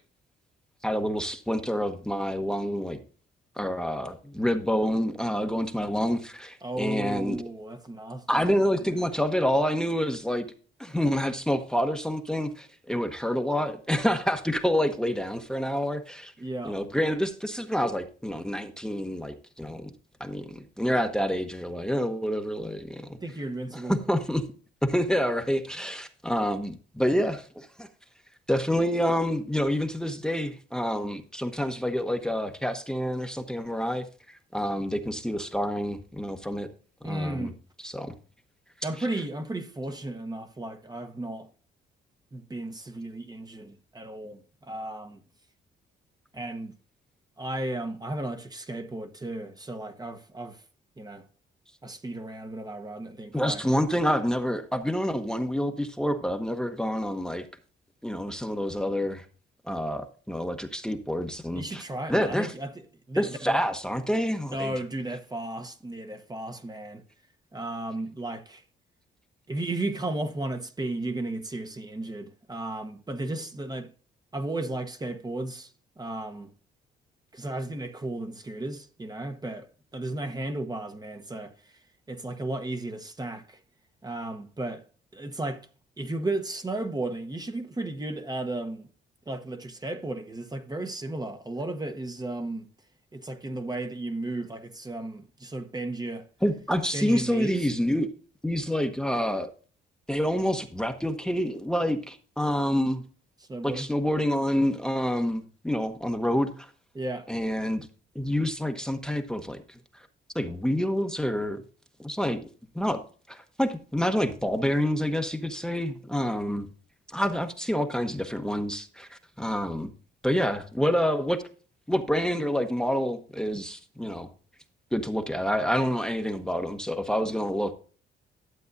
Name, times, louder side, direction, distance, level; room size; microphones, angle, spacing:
voice 1, 0.8-3.0 3.6-7.4 8.3-10.5 10.8-16.3 16.6-19.9 20.2-23.2 23.8-24.4 24.8-27.9 28.5-36.7 37.0-37.5 37.8-38.1 53.3-57.4 58.0-59.2 59.7-61.8 62.1-62.5 63.2-64.7 96.4-98.1 98.4-99.5 100.1-103.0 103.6-106.7 107.3-107.9 108.1-110.1 110.3-111.6 112.0-112.4 112.7-113.0 113.3-116.7 117.1-119.9 120.2-121.4 121.9-124.3 124.9-127.7, equal, 5° left, 1.0 m, -28 dB
voice 2, 6.6-8.5 9.0-9.1 16.4-16.8 23.2-23.9 37.0-37.6 38.8-41.5 42.3-45.2 46.3-46.7 47.4-50.6 51.0-51.3 51.8-53.6 61.5-63.5 64.5-67.0 67.5-68.6 69.5-73.9 74.3-76.5 77.3-79.7 79.9-81.8 82.1-83.6 84.0-84.8 85.1-85.7 86.0-88.9 89.3-92.7 93.1-96.3 96.9-97.7 103.5-103.9 106.9-107.3, right 2 dB, 20° right, 1.0 m, -34 dB
12.0 x 7.7 x 2.7 m
cardioid pair, 90°, 20 cm